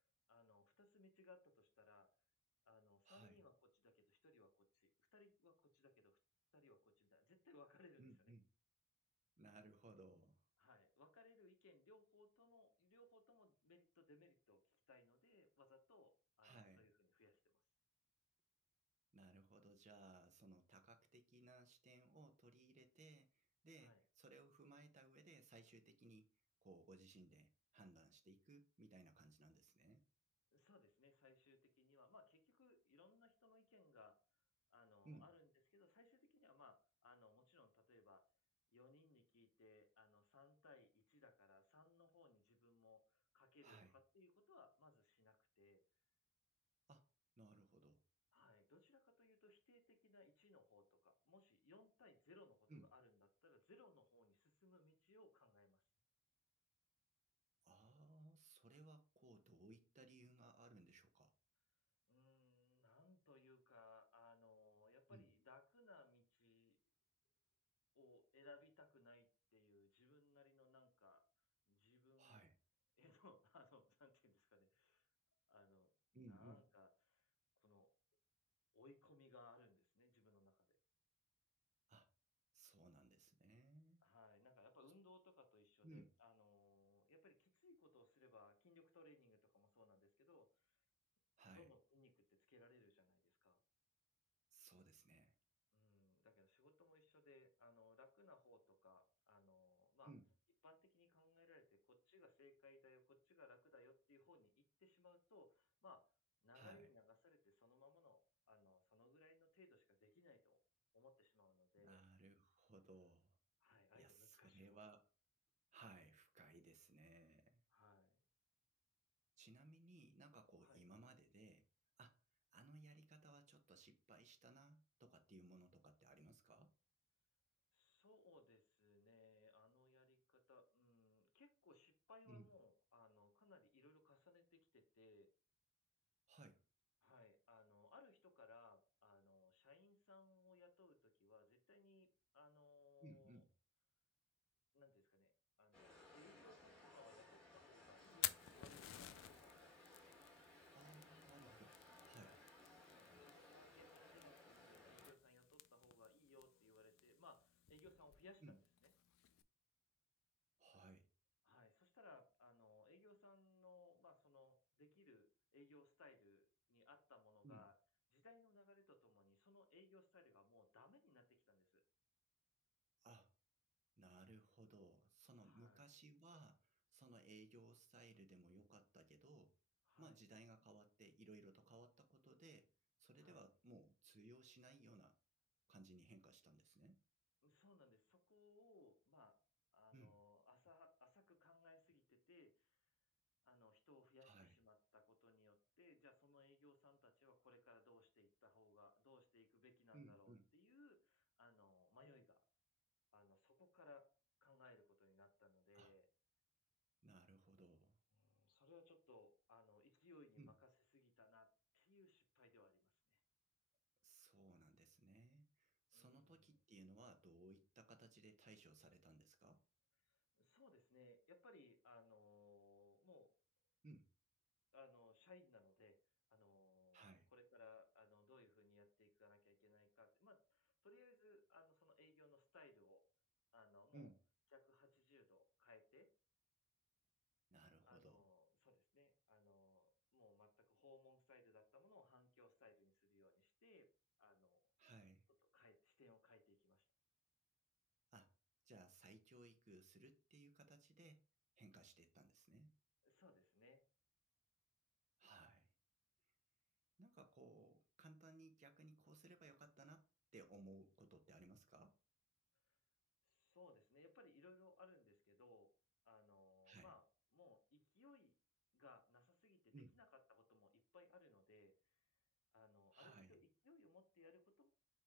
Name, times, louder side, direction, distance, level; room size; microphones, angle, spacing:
voice 1, 0.3-2.1 2.6-6.2 6.5-8.3 10.6-17.5 23.8-24.0 30.5-34.2 34.7-38.2 38.7-45.8 48.3-55.8 62.1-66.8 67.9-69.3 69.5-71.3 71.7-72.4 73.0-75.1 75.5-75.9 76.3-77.2 77.6-77.9 78.7-80.8 84.0-90.8 91.5-93.6 95.7-100.1 100.6-106.0 106.4-108.2 108.5-110.6 110.9-112.0 113.6-114.8 117.7-118.2 120.6-120.8 127.7-135.3 137.0-143.4 144.7-145.3 145.6-150.0 152.1-152.4 153.0-158.9 161.4-165.3 165.5-167.7 168.1-171.8 175.4-175.8 179.9-180.2 183.2-183.4 187.4-189.4 189.7-192.7 193.4-202.4 203.1-204.1 204.4-206.1 208.1-213.2 215.9-216.6 220.1-223.3 224.7-226.0 226.3-233.0 233.5-234.1 234.5-236.1 237.9-243.9 244.2-244.6 245.5-246.8 251.7-251.9 253.0-253.8 263.2-265.7 266.0-267.0 267.3-268.3 268.7-271.7 272.5-274.7, left 3 dB, 85° left, 0.8 m, -67 dB
voice 2, 3.0-3.4 8.0-8.4 9.4-10.4 16.4-16.9 19.1-26.3 26.6-30.0 35.0-35.2 43.6-43.9 46.9-47.1 47.4-48.0 52.7-52.8 57.6-61.3 65.1-65.2 72.2-72.6 76.1-76.6 81.9-82.1 82.5-84.0 85.8-86.1 91.4-91.7 94.5-95.3 100.0-100.3 106.5-106.9 111.8-113.4 114.0-115.1 115.7-117.6 119.4-121.6 122.0-122.2 122.5-126.7 132.3-132.5 136.3-136.6 143.0-143.5 150.7-151.8 152.1-152.4 158.4-158.6 160.6-161.1 167.4-167.7 173.0-173.3 174.0-179.5 180.0-182.7 183.0-185.1 185.7-187.0 189.9-190.1 194.2-194.5 199.9-200.5 205.7-205.9 207.0-208.0 210.4-210.5 214.0-219.6 223.8-224.1 226.9-227.3 233.9-234.2 237.5-238.3 244.8-245.3 248.1-248.3 248.7-251.2 251.6-252.7 255.2-255.7 257.0-262.0 266.7-266.9 269.7-269.9 272.9-273.4, right 2 dB, 35° right, 0.5 m, -64 dB
sound 1, 145.7-155.1, left 2 dB, 5° left, 1.2 m, -64 dB
Fire, 148.0-159.4, left 15 dB, 65° left, 0.3 m, -54 dB
4.3 x 3.6 x 3.3 m
head